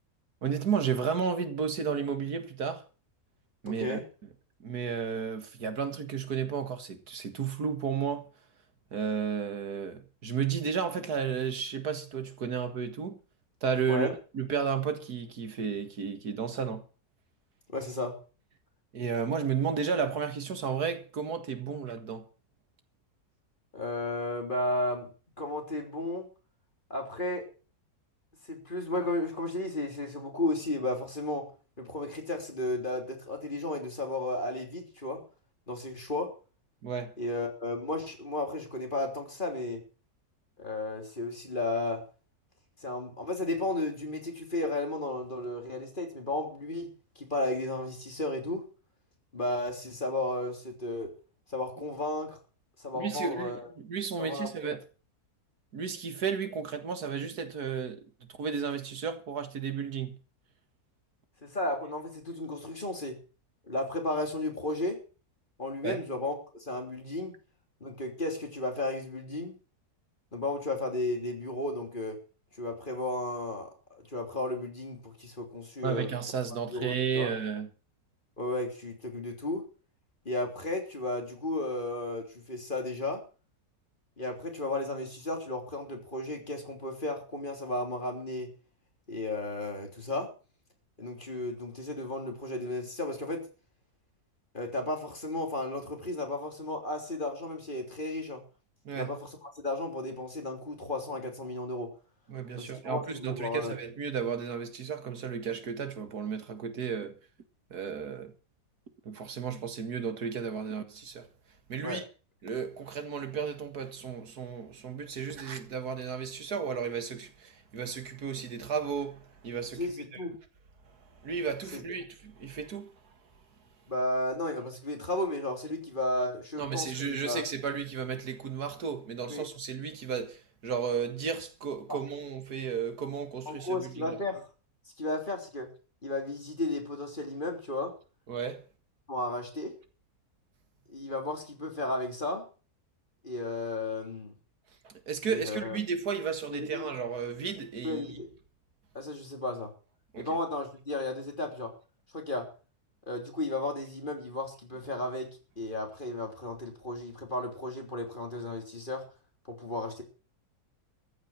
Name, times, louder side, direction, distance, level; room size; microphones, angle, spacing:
voice 1, 0.4-2.8 3.6-4.0 4.6-8.3 8.9-13.2 13.6-14.1 14.3-16.8 18.9-22.3 36.8-37.1 52.9-54.8 55.7-60.2 65.8-66.0 75.8-77.7 98.9-99.1 102.3-107.2 107.7-108.3 109.1-111.3 111.7-112.1 112.4-120.3 121.2-122.9 126.6-134.2 138.3-138.6 144.8-148.2 150.1-150.3, right 6 dB, 85° right, 2.2 m, -33 dB
voice 2, 3.7-4.0 13.9-14.1 17.7-18.2 23.7-25.1 25.4-26.3 26.9-27.5 28.5-31.5 31.8-35.2 35.7-36.4 37.2-39.8 40.6-42.0 42.8-46.9 47.2-48.6 49.3-51.1 51.5-52.4 52.8-53.7 54.2-54.7 61.4-63.2 63.7-65.0 65.6-67.3 67.8-69.6 70.3-72.2 72.6-76.1 76.7-77.3 78.4-79.7 80.3-83.2 84.2-88.5 89.1-90.3 91.0-93.5 94.5-98.4 98.9-101.9 102.6-103.8 111.8-112.0 119.8-120.3 121.7-121.8 123.9-127.4 129.3-129.4 131.9-132.0 133.5-134.5 135.0-135.7 136.0-137.9 139.1-139.8 140.9-142.5 143.2-144.3 145.3-145.8 146.5-146.9 147.8-148.3 149.0-149.7 150.2-151.7 152.1-152.5 153.1-159.1 159.5-160.0, left 2 dB, 30° left, 3.5 m, -34 dB
14.0 x 8.9 x 7.3 m
omnidirectional pair, 1.6 m